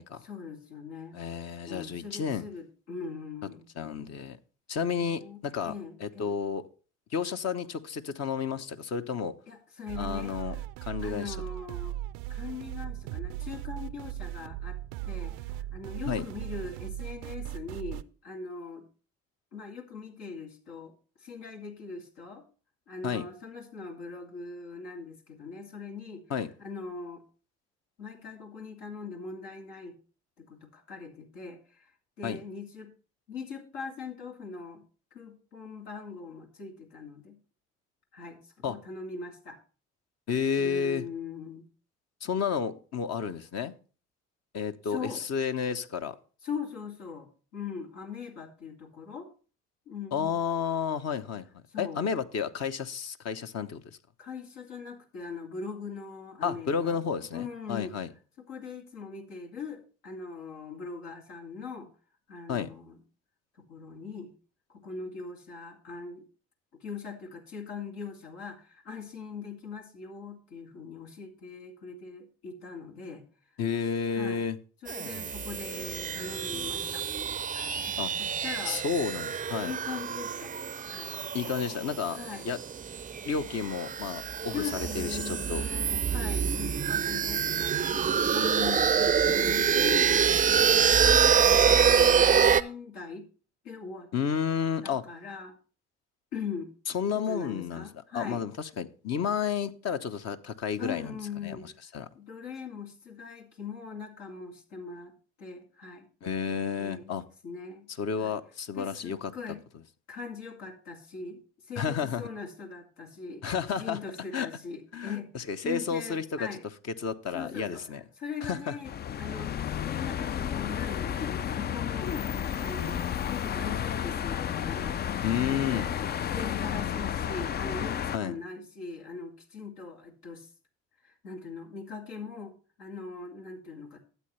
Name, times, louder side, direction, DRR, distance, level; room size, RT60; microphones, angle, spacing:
voice 1, 0.2-1.2 1.7-3.7 4.8-6.4 9.5-10.6 11.0-12.0 12.3-18.8 19.5-20.9 21.2-22.4 22.9-26.2 26.6-27.2 28.0-30.0 30.4-31.9 32.2-32.9 33.3-34.8 35.1-37.4 38.1-39.6 40.6-41.7 44.8-45.2 46.4-49.3 49.9-50.4 51.7-52.1 54.2-57.0 57.3-57.9 58.4-61.9 62.3-63.0 63.7-64.3 64.7-66.2 66.8-73.2 74.1-74.5 74.8-77.0 77.5-77.8 78.2-78.8 79.6-80.5 80.8-81.2 82.1-82.5 84.5-90.8 91.4-93.2 93.6-94.1 94.8-95.6 96.3-96.7 97.1-98.4 100.8-101.7 102.1-106.1 106.8-107.1 107.4-107.9 108.2-108.4 108.7-109.6 110.1-113.5 113.8-115.3 115.6-116.6 117.3-117.8 118.2-118.9 119.2-119.5 119.9-125.9 126.3-130.5 131.0-134.0, left 5 dB, 75° left, 0 dB, 2.6 m, -41 dB
voice 2, 1.1-2.4 3.8-4.4 4.7-5.7 6.0-6.6 7.1-9.3 10.0-10.5 10.9-11.4 16.1-16.2 23.0-23.3 26.3-26.5 32.2-32.4 38.6-38.8 40.3-41.0 42.2-43.7 44.5-46.1 50.1-51.5 51.8-53.8 56.4-58.1 62.5-62.7 73.6-74.6 78.0-78.1 78.7-79.7 81.3-82.2 82.4-82.6 83.3-85.6 94.1-95.0 96.9-97.9 98.1-102.1 106.2-107.3 108.0-109.3 111.8-112.2 113.4-114.0 114.3-114.5 114.9-116.5 117.0-118.0 118.4-118.7 125.2-125.9 128.1-128.3, left 7 dB, 45° left, 9 dB, 1.0 m, -31 dB
sound 1, 9.9-18.0, right 13 dB, 70° right, 0.5 m, -38 dB
sound 2, 74.9-92.6, right 7 dB, 25° right, 0.5 m, -26 dB
sound 3, 118.8-128.2, left 9 dB, 30° left, 0.4 m, -32 dB
12.5 x 8.1 x 3.2 m, 0.37 s
hypercardioid pair, 55°, 35 cm